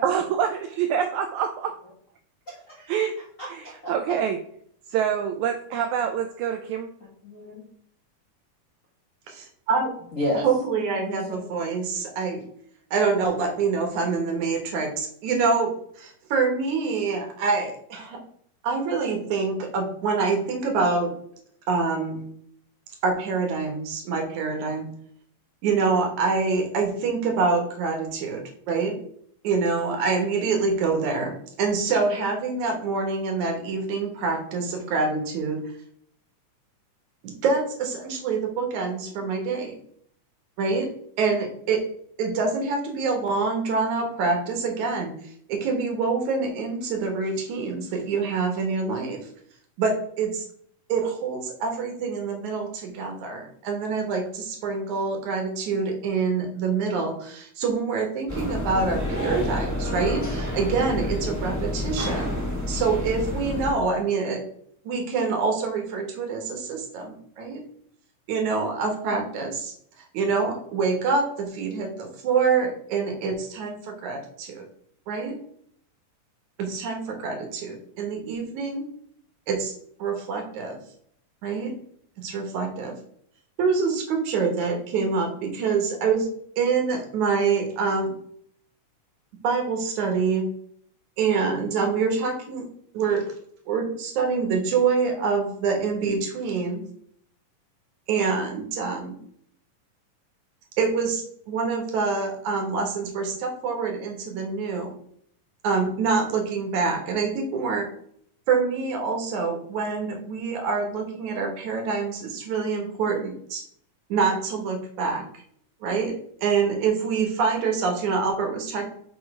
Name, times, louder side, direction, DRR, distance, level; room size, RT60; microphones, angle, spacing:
voice 1, 0.0-1.7 2.9-3.2 3.5-4.4 4.9-6.9, right 8 dB, 90° right, 7 dB, 1.6 m, -26 dB
voice 2, 2.5-2.9 3.4-3.5 3.8-3.9 7.0-7.6 10.1-10.4 10.9-11.4, left 1 dB, 70° left, -4 dB, 0.7 m, -31 dB
voice 3, 9.3-9.9 10.3-12.4 12.9-18.2 18.6-21.2 21.7-22.2 23.0-24.9 25.6-29.0 29.4-35.6 37.4-39.8 40.6-40.9 41.2-41.8 42.2-45.1 45.5-49.3 49.8-50.5 50.9-62.3 62.7-64.4 64.8-67.6 68.3-74.6 75.1-75.4 76.6-78.9 79.5-79.7 80.0-80.8 81.4-81.7 82.2-83.0 83.6-86.3 86.6-88.1 89.4-90.5 91.2-92.7 92.9-93.2 93.7-96.8 98.1-99.2 100.8-104.9 105.6-107.9 108.5-113.6 114.1-115.2 115.8-116.1 116.4-118.9, right 4 dB, 65° right, 2 dB, 2.5 m, -26 dB
sound 1, 58.3-63.7, left 1 dB, 5° left, 1.7 m, -29 dB
5.8 x 4.3 x 4.7 m, 0.64 s
omnidirectional pair, 3.8 m